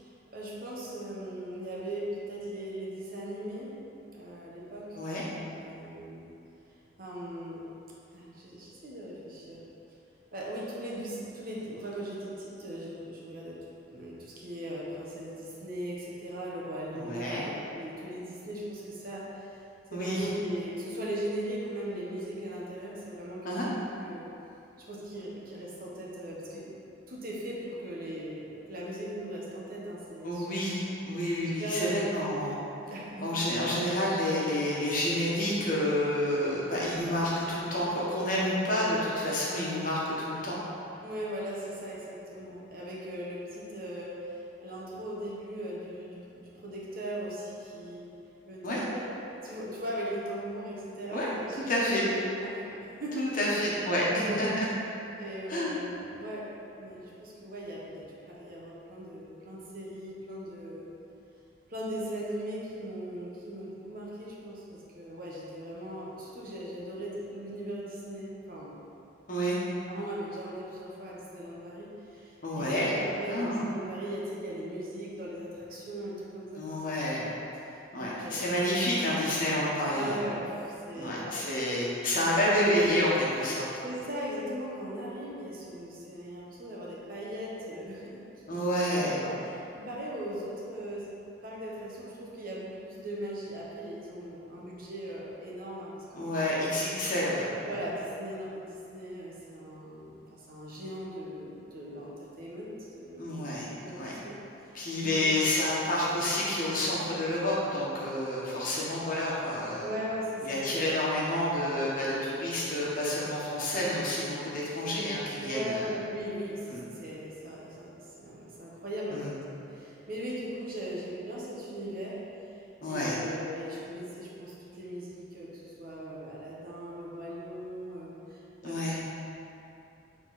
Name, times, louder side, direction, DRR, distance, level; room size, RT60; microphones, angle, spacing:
voice 1, 0.0-3.8 4.1-5.0 5.3-6.3 7.0-7.6 8.1-9.6 10.3-13.6 13.9-19.6 19.9-23.5 24.0-24.3 24.9-26.7 27.1-30.5 31.4-32.4 32.9-33.3 41.0-48.1 48.5-49.1 49.4-51.8 52.1-53.4 54.0-54.6 55.2-60.8 61.7-68.8 69.9-76.6 77.6-78.6 80.0-81.4 83.8-91.1 91.4-96.3 97.6-103.4 103.7-105.3 109.8-110.6 115.4-122.2 122.6-129.0, right 1 dB, 55° right, -5 dB, 1.2 m, -39 dB
voice 2, 16.9-17.4 19.9-20.3 23.4-23.7 30.2-32.6 33.2-40.6 48.6-48.8 51.1-51.3 51.7-52.0 53.2-54.7 55.5-55.8 69.3-69.6 72.4-72.9 73.3-73.6 76.6-77.2 77.9-80.2 80.9-83.7 88.5-89.2 96.1-97.5 103.2-104.1 104.7-109.9 110.4-115.9 116.7-116.8 119.1-119.3 122.8-123.1 128.6-129.0, left 1 dB, 50° left, -6 dB, 1.3 m, -29 dB
7.0 x 3.9 x 4.1 m, 2.7 s
head